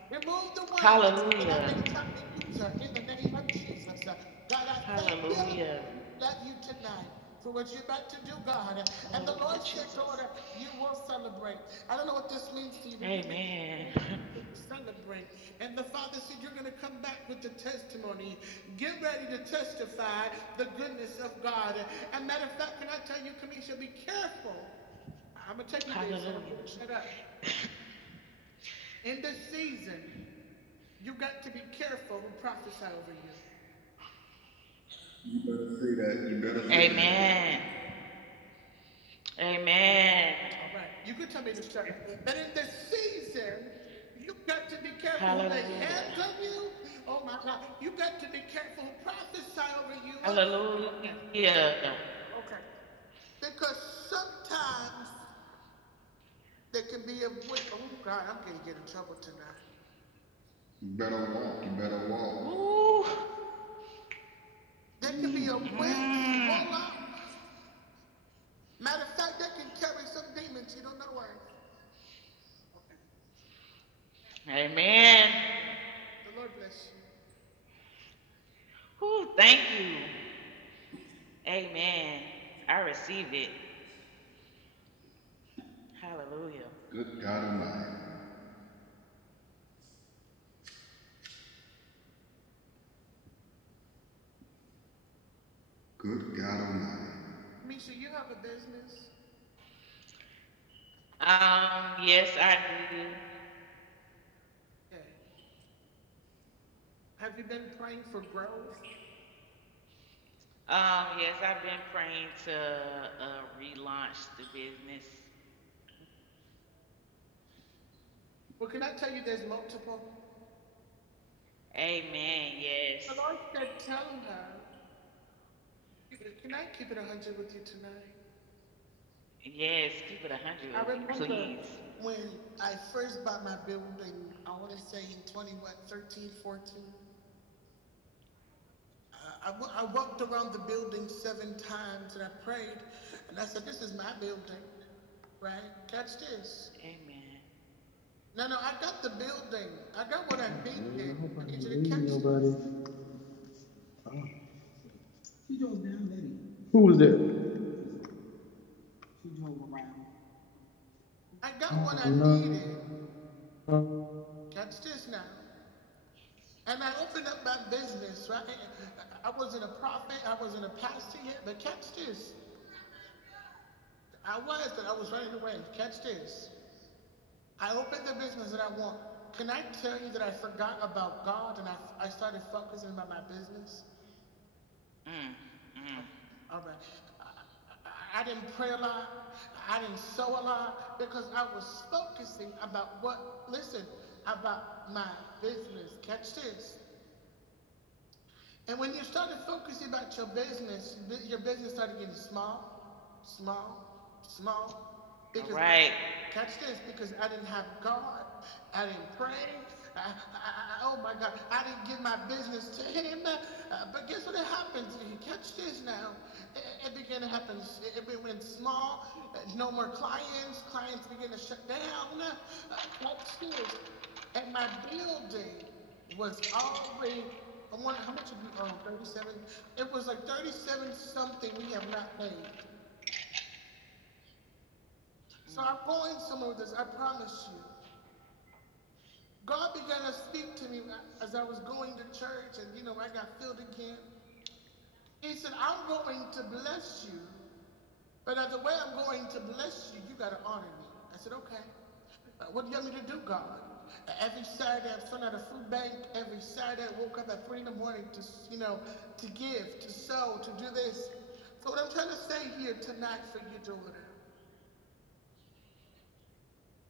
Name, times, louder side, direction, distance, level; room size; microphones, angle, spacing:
voice 1, 0.1-1.1 1.4-5.6 5.9-7.1 7.4-13.4 13.8-13.9 14.5-24.7 25.4-27.1 29.0-30.1 31.0-33.4 39.9-40.1 40.6-43.7 44.1-51.2 52.2-52.6 53.4-55.1 56.7-59.6 65.0-67.3 68.8-71.4 72.5-72.6 72.9-73.0 75.6-75.7 76.2-77.1 97.6-99.1 104.9-105.2 107.2-108.7 118.6-120.1 123.1-124.7 126.2-128.1 130.0-130.4 130.7-131.6 132.0-137.0 139.1-144.7 145.4-146.7 148.3-151.2 151.5-152.2 161.4-162.8 164.5-165.4 166.7-172.3 174.2-176.5 177.6-179.0 179.3-183.8 186.0-187.3 187.7-196.7 198.3-202.6 203.2-203.8 204.2-204.8 205.3-205.8 206.3-223.8 224.3-225.7 226.1-227.3 227.7-232.5 235.5-237.8 239.4-244.1 245.2-247.5 248.3-251.7 252.1-261.1 261.3-264.2, right 5 dB, 90° right, 0.5 m, -38 dB
voice 2, 0.8-1.7 2.5-2.6 3.2-3.3 4.9-5.8 9.1-9.3 13.0-14.2 25.9-26.4 27.4-27.7 28.6-29.0 34.0-34.1 36.7-37.9 39.4-40.6 45.2-46.2 50.2-52.0 57.6-57.7 62.4-63.3 64.1-64.2 65.7-66.6 72.1-72.2 74.3-75.4 78.0-78.1 78.7-80.1 81.4-82.4 82.7-83.5 86.0-86.7 101.2-103.2 110.7-115.0 121.7-123.1 129.4-130.8 131.2-131.5 146.8-147.4 172.7-173.6 185.1-185.4 185.8-186.1 205.5-205.9 222.8-222.9 223.5-223.7 224.2-224.3 226.4-226.5 233.1-233.5 235.5-235.6, right 6 dB, 35° right, 0.4 m, -29 dB
voice 3, 34.9-37.1 51.4-51.6 60.8-62.4 65.0-65.5 80.9-81.1 83.9-84.0 86.9-87.9 89.8-89.9 90.6-90.8 91.2-91.4 96.0-97.2 100.7-100.8 108.8-109.0 123.6-123.7, right 2 dB, 55° right, 0.8 m, -35 dB
voice 4, 150.8-152.7 154.1-154.3 155.5-156.3 156.7-157.2 157.8-157.9 159.2-160.1 161.7-162.4 163.7-163.8, left 4 dB, 70° left, 0.4 m, -27 dB
21.5 x 10.0 x 2.3 m
head